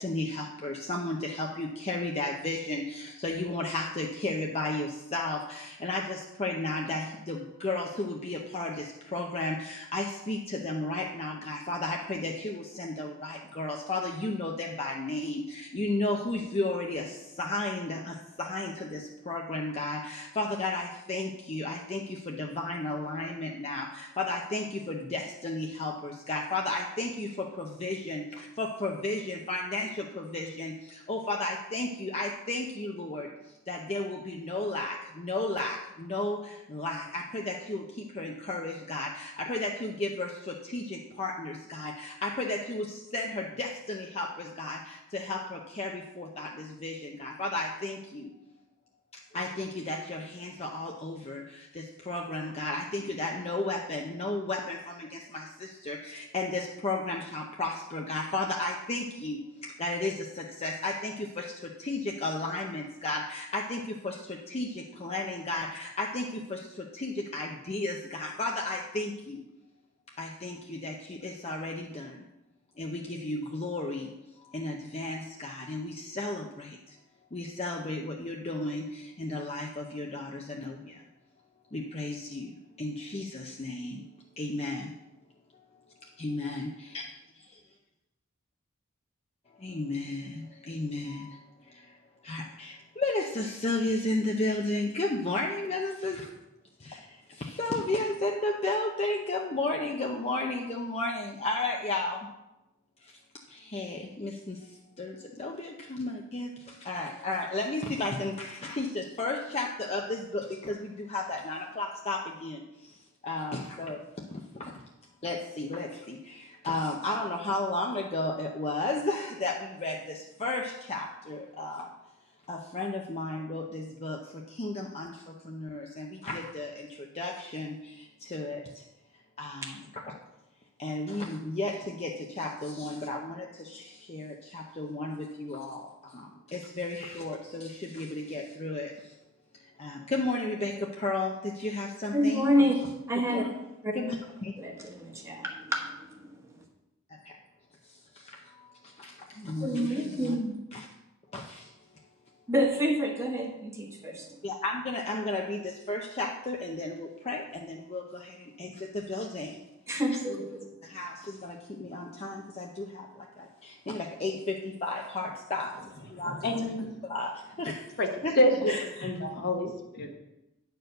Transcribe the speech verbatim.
to need helpers, someone to help you carry that vision so you won't have to carry it by yourself. And I just pray now that the girls who will be a part of this program, I speak to them right now, God. Father, I pray that you will send the right girls. Father, you know them by name. You know who you already assigned, assigned to this program, God. Father God, I thank you. I thank you for divine alignment now. Father, I thank you for destiny helpers, God. Father, I thank you for provision, for provision, financial provision. Oh, Father, I thank you. I thank you, Lord, that there will be no lack, no lack, no lack. I pray that you will keep her encouraged, God. I pray that you will give her strategic partners, God. I pray that you will send her destiny helpers, God, to help her carry forth out this vision, God. Father, I thank you. I thank you that your hands are all over this program, God. I thank you that no weapon, no weapon from against my sister and this program shall prosper, God. Father, I thank you that it is a success. I thank you for strategic alignments, God. I thank you for strategic planning, God. I thank you for strategic ideas, God. Father, I thank you. I thank you that you, it's already done. And we give you glory in advance, God. And we celebrate. We celebrate what you're doing in the life of your daughter, Zenobia. We praise you in Jesus' name. Amen. Amen. Amen. Amen. All right. Minister Sylvia's in the building. Good morning, Minister Sylvia's in the building. Good morning, good morning, good morning. All right, y'all. Hey, Missus Zenobia, come again. All right, all right. Let me see if I can teach this first chapter of this book because we do have that nine o'clock stop again. Um, so let's see, let's see. Um, I don't know how long ago it was that we read this first chapter. Uh, a friend of mine wrote this book for Kingdom Entrepreneurs, and we did the introduction to it. Um, and we've yet to get to chapter one, but I wanted to share chapter one with you all. Um, it's very short, so we should be able to get through it. Um, good morning, Rebecca Pearl. Did you have something? Good morning. I had a very good statement in the chat. Okay. Mm-hmm. But favorite, go ahead. You teach first. Yeah, I'm gonna I'm gonna read this first chapter, and then we'll pray, and then we'll go ahead and exit the building. Absolutely. The house is gonna keep me on time because I do have like a I think like eight fifty-five hard stops. And the Holy Spirit.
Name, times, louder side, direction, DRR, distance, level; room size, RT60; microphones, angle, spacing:
voice 1, 0.0-33.3 33.7-48.3 49.3-69.4 70.2-72.2 72.8-74.1 74.4-77.0 77.3-81.0 81.7-84.0 84.4-84.9 86.2-87.2 89.6-91.4 91.7-92.0 92.2-96.3 96.8-102.3 103.0-103.1 103.5-114.0 114.3-114.7 115.2-121.9 122.5-128.9 129.4-130.0 130.8-139.1 139.8-142.5 143.3-143.5 143.9-144.5 147.2-147.4 147.9-150.4 150.7-150.9 151.3-151.7 154.4-159.6 160.8-166.5 167.0-167.9 168.2-168.4 168.7-169.1, left 2 dB, 30° left, 0 dB, 0.7 m, -34 dB
voice 2, 142.1-142.8 143.1-143.4 143.8-143.9 144.6-146.2 149.6-150.5 152.5-154.3 159.9-160.7, equal, 15° right, 1 dB, 1.3 m, -28 dB
voice 3, 166.2-166.9 168.0-168.1 168.4-168.8 169.0-170.2, left 1 dB, 50° left, 3 dB, 1.2 m, -27 dB
9.5 x 4.6 x 6.6 m, 0.93 s
head